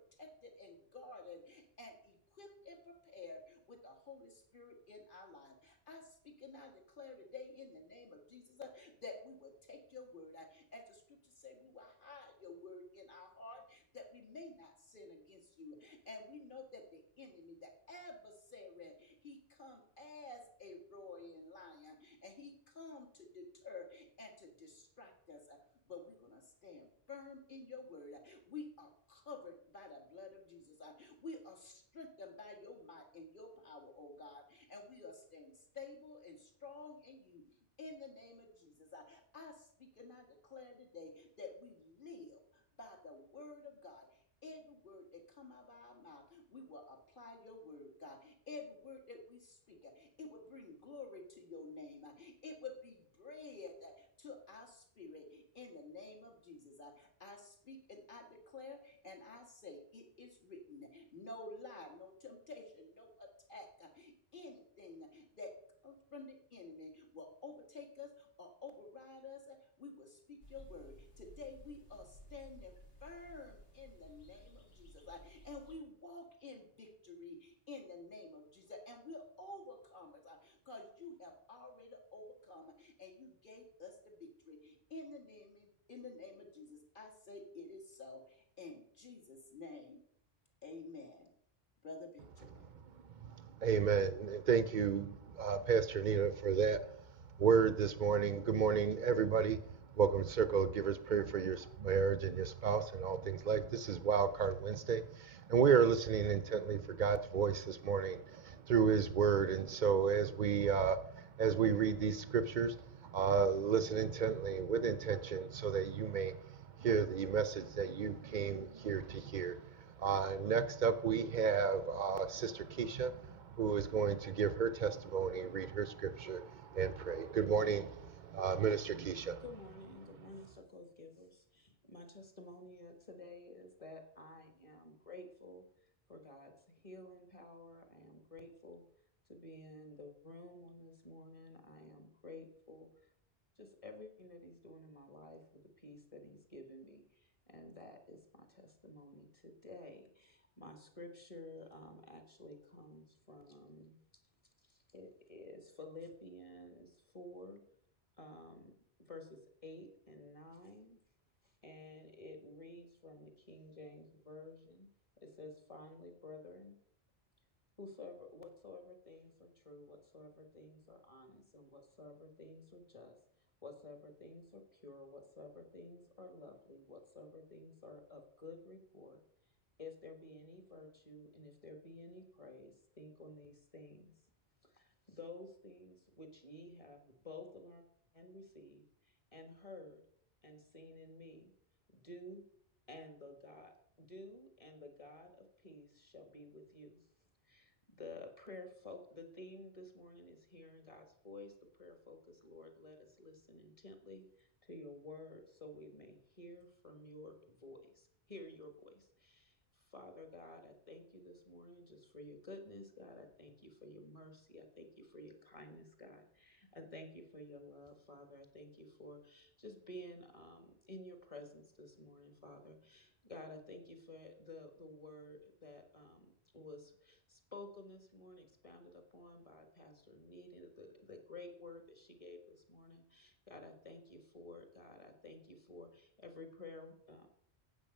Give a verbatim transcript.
protected and guarded and equipped and prepared with the Holy Spirit in our life. I speak and I declare today in the name of Jesus uh, that we will take your word. Uh, as the scriptures say, we will hide your word in our heart that we may not sin against you. And we know that the enemy, the adversary, he come as a roaring lion and he come to deter and to distract us. Uh, But we're going to stand firm in your word. We are covered by the blood of Jesus. We are strengthened by your might and your power, oh God. And we are staying stable and strong in you. In the name of Jesus, I, I speak and I declare today that we live by the word of God. Every word that come out of our mouth, we will apply your word, God. Every word that we speak, it will bring glory to your name. It will be bread to our spirit in the name of Jesus. I, I speak and I declare and I say it is written. No lie, no temptation, no attack, anything that comes from the enemy will overtake us or override us. We will speak your word. Today we are standing firm in the name name of Jesus, and we walk in victory in the name of Jesus, and we're overcomers because you have already overcome and you gave us the victory in the name in the name of Jesus. I say it is so in Jesus' name. Amen. Brother Benjamin. Amen. Thank you, uh, Pastor Nina, for that word this morning. Good morning, everybody. Welcome to Circle of Givers. Pray for your marriage and your spouse and all things life. This is Wild Card Wednesday, and we are listening intently for God's voice this morning through His Word. And so, as we uh, as we read these scriptures, uh, listen intently with intention, so that you may hear the message that you came here to hear. Uh, next up, we have uh, Sister Keisha, who is going to give her testimony, read her scripture, and pray. Good morning, uh, Minister Keisha. Good morning. Circle of Givers. My testimony today is that I am grateful for God's healing power. I am grateful to be in the room on this morning. I am grateful just everything that He's doing in my life with the peace that He's given me. And that is my testimony today. My scripture um, actually comes from, it is Philippians four, um, verses eight and nine, and it reads from the King James Version. It says, "Finally, brethren, whosoever, whatsoever things are true, whatsoever things are honest, and whatsoever things are just, whatsoever things are pure, whatsoever things are lovely, whatsoever things are of good report, if there be any virtue, and if there be any praise, think on these things. Those things which ye have both learned and received, and heard, and seen in me, do, and the God do, and the God of peace shall be with you." The prayer fo- the theme this morning is hearing God's voice. The prayer focus, Lord, let us listen intently to your word, so we may hear from your voice. Hear your voice. Father God, I thank you this morning just for your goodness, God. I thank you for your mercy. I thank you for your kindness, God. I thank you for your love, Father. I thank you for just being um, in your presence this morning, Father. God, I thank you for the, the word that um, was spoken this morning, expounded upon by Pastor Nina, the, the great word that she gave this morning. God, I thank you for it, God. I thank you for every prayer uh,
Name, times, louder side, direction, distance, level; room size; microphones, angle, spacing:
voice 1, 0.0-25.6 25.8-65.5 65.8-72.7 73.0-90.0 90.6-91.3 91.8-92.7, left 3 dB, 50° left, 2.0 m, -52 dB
sound 1, 70.4-75.8, equal, 85° left, 2.1 m, -58 dB
voice 2, 92.9-97.0 97.4-129.4, right 6 dB, 50° right, 0.7 m, -33 dB
voice 3, 129.4-138.8 139.3-143.1 143.5-154.0 154.6-157.6 158.2-161.0 161.4-164.9 165.2-166.8 167.8-173.2 173.6-179.2 179.8-184.1 184.6-187.8 188.1-190.0 190.4-191.5 191.9-192.4 192.9-197.0 197.4-237.3, left 2 dB, 30° left, 1.6 m, -53 dB
9.0 x 7.9 x 5.4 m
omnidirectional pair, 1.1 m